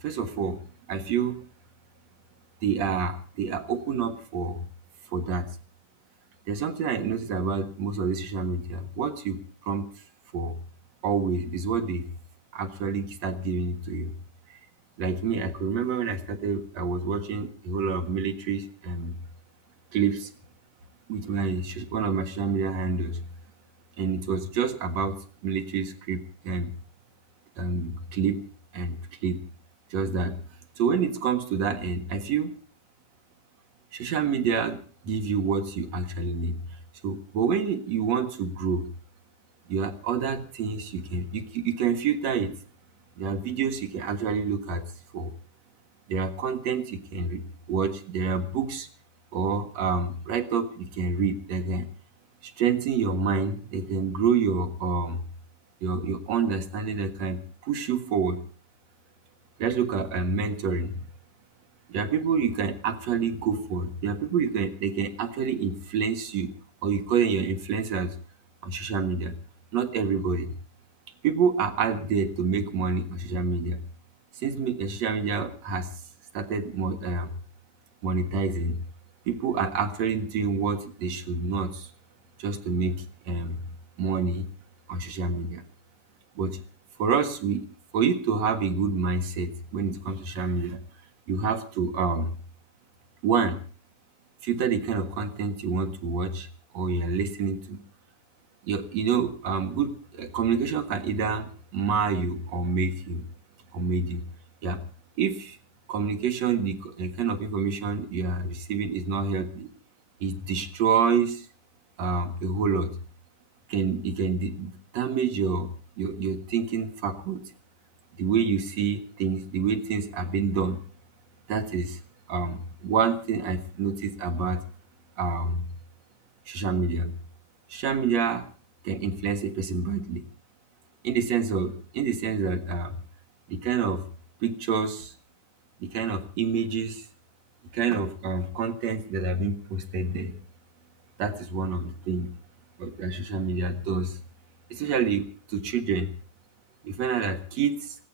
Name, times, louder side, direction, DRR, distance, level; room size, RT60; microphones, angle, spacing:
voice 1, 0.0-0.6 0.9-1.4 2.6-4.7 5.1-5.5 6.5-9.9 10.3-10.6 11.0-12.1 12.5-14.1 15.0-19.1 19.9-20.3 21.1-23.2 24.0-25.2 25.4-26.7 27.6-28.4 28.7-29.4 29.9-30.4 30.8-32.5 33.9-34.8 35.0-36.6 37.0-38.9 39.7-42.6 43.2-44.8 45.1-45.3 46.1-47.4 47.7-48.9 49.3-51.9 52.4-55.2 55.8-58.4 59.6-61.0 61.9-66.5 66.8-68.2 68.6-69.3 69.7-70.5 71.2-73.8 74.4-75.9 76.3-77.3 78.0-78.8 79.3-81.9 82.4-83.6 84.0-84.5 84.9-85.6 86.4-86.6 87.0-87.7 87.9-90.8 91.3-92.3 93.2-93.6 94.4-96.5 96.7-97.8 98.6-103.3 103.7-104.2 104.6-104.8 105.2-105.6 105.9-109.7 110.2-111.5 112.0-112.9 113.7-115.7 116.0-117.4 118.2-120.8 121.5-122.0 122.3-124.6 125.2-125.7 126.5-127.1 127.7-128.5 128.8-130.3 131.0-133.0 133.5-134.0 134.4-135.1 135.8-137.1 137.7-140.4 141.2-142.3 142.8-144.2 144.7-146.1 146.8-147.9, right 5 dB, 65° right, 8 dB, 2.7 m, -27 dB
19.0 x 16.0 x 4.7 m, 0.40 s
omnidirectional pair, 3.5 m